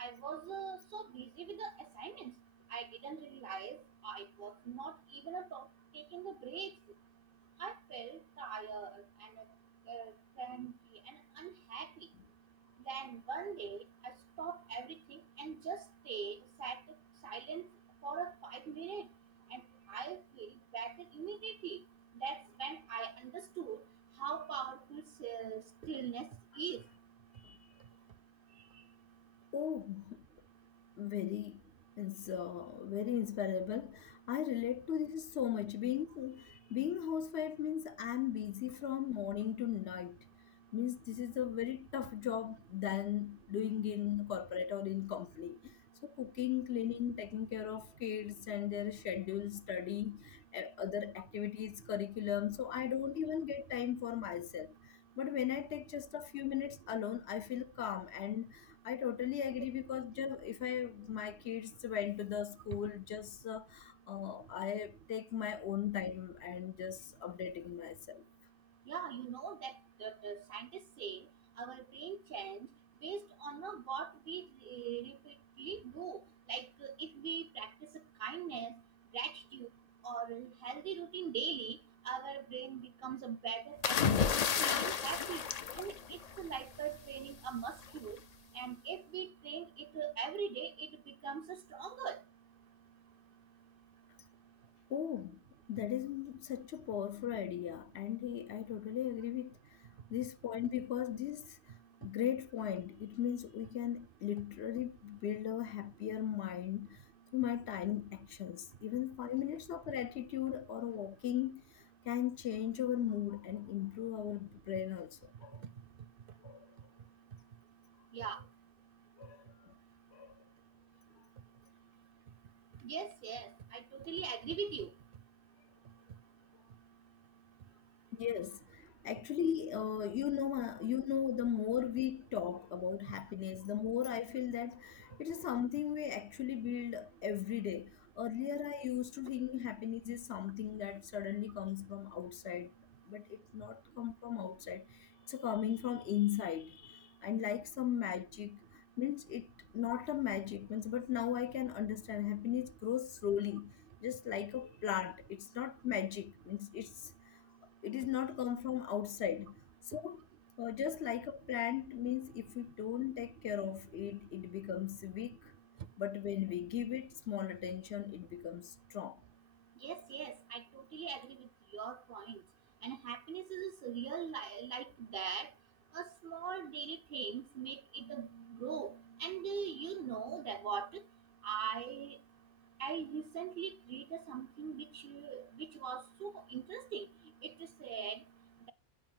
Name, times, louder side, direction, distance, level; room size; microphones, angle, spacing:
voice 1, 0.0-1.7 2.0-2.3 2.7-5.7 5.9-6.7 7.6-9.3 9.9-10.1 10.4-10.7 11.4-11.9 12.9-13.8 14.0-16.8 17.2-17.6 18.0-19.1 19.5-19.6 19.9-21.8 22.2-23.8 24.2-26.3 26.6-26.8 68.9-70.7 71.0-71.2 71.6-72.6 73.0-76.2 76.5-77.7 78.2-78.7 79.1-79.7 80.0-81.8 82.1-84.3 84.6-85.4 85.8-88.2 88.5-90.9 91.2-92.2 118.1-118.4 122.8-124.9 169.8-170.6 170.9-171.5 171.7-172.4 172.8-175.5 175.9-181.0 181.4-182.2 182.8-187.1 187.4-187.5 187.8-188.2, right 7 dB, 60° right, 0.6 m, -42 dB
voice 2, 29.5-30.2 31.0-31.6 32.0-40.2 40.7-45.8 46.0-68.3 94.9-95.4 95.7-99.6 100.1-101.6 102.0-107.0 107.3-115.6 116.4-116.7 118.2-118.3 119.2-119.7 120.1-120.3 128.1-142.7 143.0-153.7 154.0-157.4 157.8-159.6 159.9-160.2 160.6-165.5 166.0-169.2, left 10 dB, 70° left, 0.9 m, -37 dB
sound 1, 83.8-86.6 87.8-88.1, left 7 dB, 50° left, 0.5 m, -32 dB
9.2 x 5.0 x 3.8 m
omnidirectional pair, 1.2 m